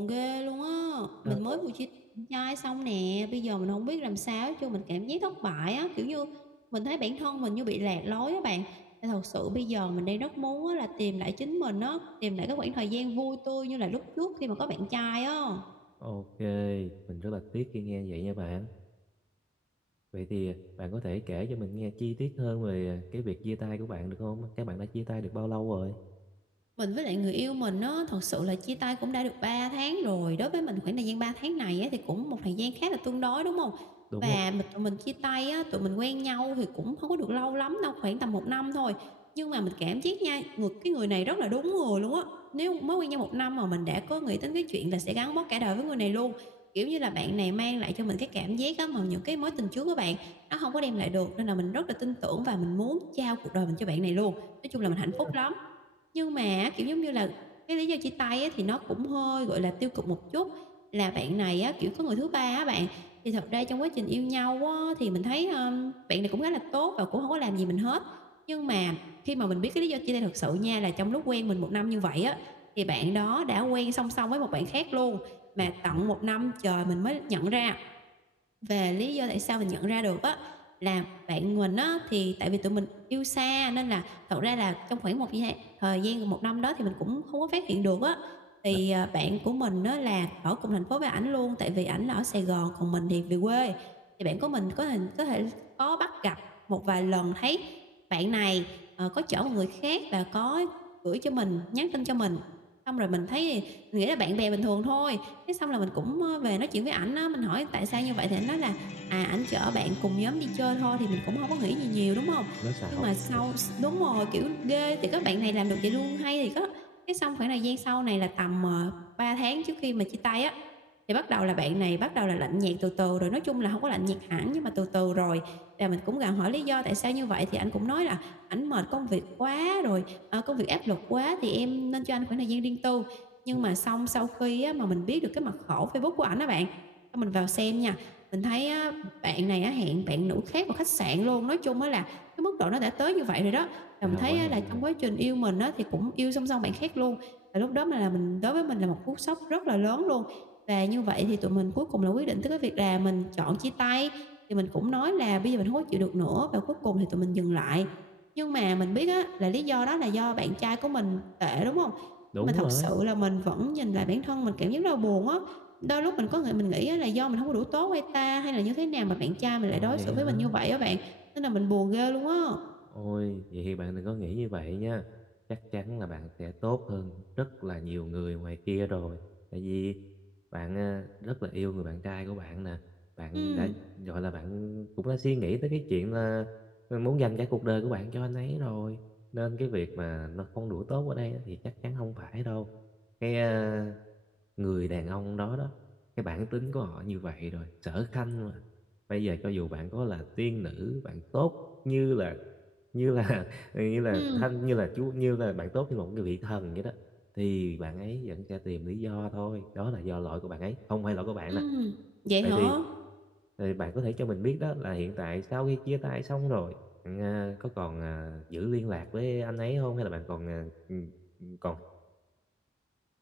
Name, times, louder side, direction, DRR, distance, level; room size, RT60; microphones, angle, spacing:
voice 1, 0.0-1.7 2.2-6.3 6.7-8.6 9.0-15.6 26.8-33.7 34.2-38.9 39.4-42.3 42.5-46.3 46.7-54.3 54.7-55.5 56.1-57.3 57.7-60.5 60.9-68.0 68.5-69.0 69.3-72.4 72.8-75.2 75.6-77.8 78.6-80.4 80.8-85.5 85.8-88.2 88.6-93.9 94.2-95.5 95.8-96.4 96.7-97.6 98.1-100.7 101.0-102.4 102.9-108.7 109.1-112.6 112.9-116.7 117.1-120.5 121.1-133.2 133.5-136.7 137.1-138.9 139.2-143.7 144.0-150.4 150.7-154.2 154.5-157.9 158.4-161.9 162.4-165.4 165.8-172.6 183.3-183.8 204.1-204.4 211.5-212.0 212.2-212.8, right 2 dB, 35° right, 10 dB, 1.3 m, -29 dB
voice 2, 1.2-1.6 16.0-18.7 20.1-26.0 34.1-34.4 54.8-55.3 75.6-76.0 88.7-88.8 112.6-113.4 133.5-133.7 134.2-134.3 144.0-144.8 162.3-162.9 169.7-170.5 172.9-175.0 175.5-179.2 179.5-180.0 180.5-182.8 183.2-186.5 186.9-189.0 189.3-191.6 191.8-192.7 193.2-194.0 194.6-195.7 196.2-198.6 199.1-201.5 201.8-202.4 202.9-206.9 207.4-211.6 212.4-212.7 213.6-216.7 217.0-221.1 221.4-221.8, equal, 5° right, 5 dB, 1.0 m, -33 dB
sound 1, 107.9-116.3, left 2 dB, 35° left, 1.1 m, -39 dB
25.5 x 25.0 x 9.0 m, 1.2 s
head